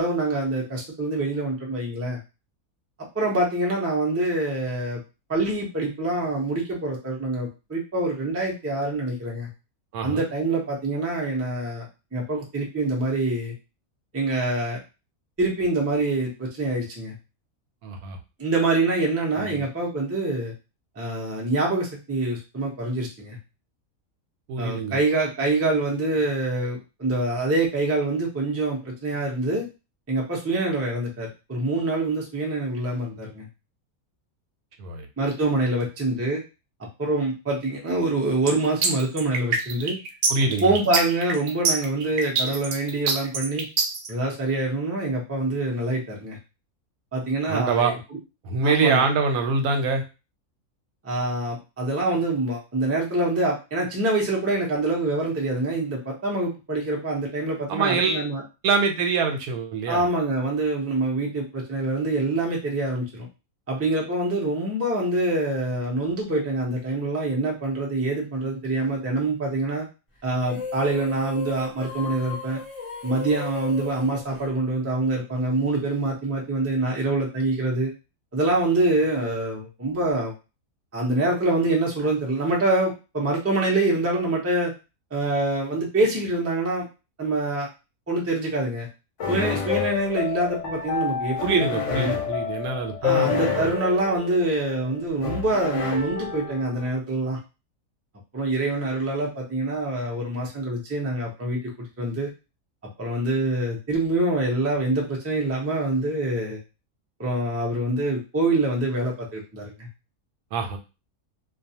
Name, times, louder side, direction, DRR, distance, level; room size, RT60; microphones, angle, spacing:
voice 1, 0.0-2.2 3.1-5.0 5.3-9.5 10.0-11.9 12.1-13.5 14.1-14.8 15.4-17.1 18.4-20.5 21.0-23.4 24.6-29.6 30.1-33.5 35.2-36.4 37.0-40.0 40.6-43.7 44.1-46.4 47.1-47.9 48.6-49.0 51.0-58.4 59.9-63.3 63.7-69.9 70.2-72.6 73.0-77.9 78.3-80.3 80.9-84.7 85.1-86.8 87.2-87.7 88.1-88.9 89.3-92.1 93.0-97.4 98.3-101.6 102.0-102.3 103.0-106.6 107.2-109.9, right 2 dB, 20° right, -1 dB, 0.4 m, -25 dB
voice 2, 17.8-18.2 19.4-19.6 24.5-25.0 34.8-35.1 40.3-40.7 47.5-47.9 48.4-50.0 57.7-58.3 58.6-60.0 91.4-93.6 110.5-110.8, right 4 dB, 90° right, 5 dB, 1.1 m, -25 dB
sound 1, 38.5-44.1, right 4 dB, 65° right, 0.8 m, -24 dB
sound 2, 70.4-75.1, left 4 dB, 35° left, 0.6 m, -36 dB
sound 3, 89.2-96.9, left 7 dB, 65° left, 0.9 m, -29 dB
2.3 x 2.3 x 2.7 m, 0.29 s
omnidirectional pair, 1.5 m